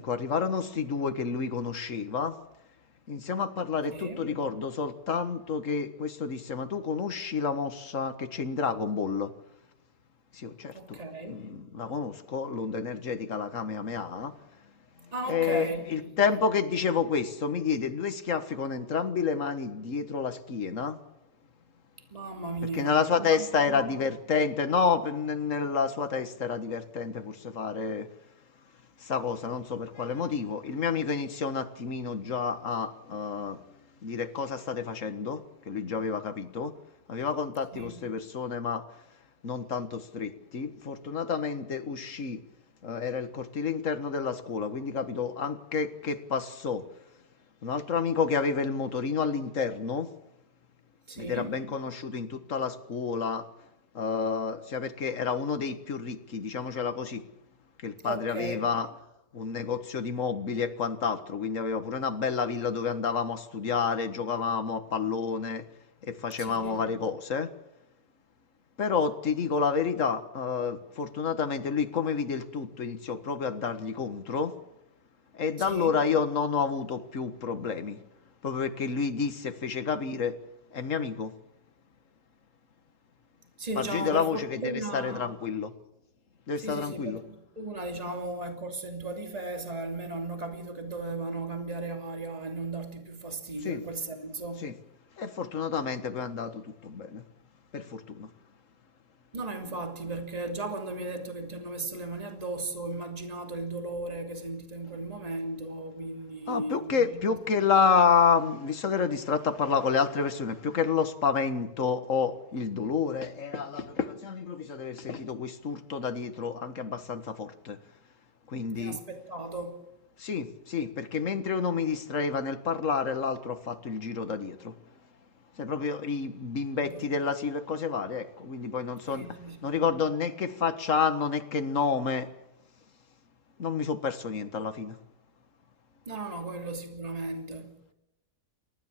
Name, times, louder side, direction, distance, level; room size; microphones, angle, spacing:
voice 1, 0.0-2.4 3.1-9.3 10.3-11.0 11.2-14.3 15.3-21.0 22.7-28.1 29.0-33.6 34.0-36.7 37.1-38.8 39.4-42.4 42.8-46.8 47.6-50.1 51.2-53.5 54.0-57.2 57.8-58.9 59.3-65.6 66.0-67.5 68.8-74.5 75.3-78.0 78.4-80.4 80.7-81.3 83.8-85.7 86.5-87.2 93.6-93.8 94.6-94.7 95.2-97.2 97.7-98.3 106.5-117.8 118.5-119.0 120.2-124.7 125.6-129.3 129.6-132.3 133.6-135.0, left 5 dB, 50° left, 1.9 m, -29 dB
voice 2, 3.9-4.2 10.7-11.4 15.1-16.4 22.1-23.3 23.7-24.0 37.7-38.0 51.1-51.5 58.0-58.7 66.4-67.0 75.6-75.9 83.6-85.3 86.6-94.7 99.3-107.4 118.8-119.8 126.7-127.1 129.1-130.1 136.1-137.9, right 2 dB, 20° right, 2.9 m, -36 dB
29.5 x 14.5 x 7.4 m
omnidirectional pair, 1.8 m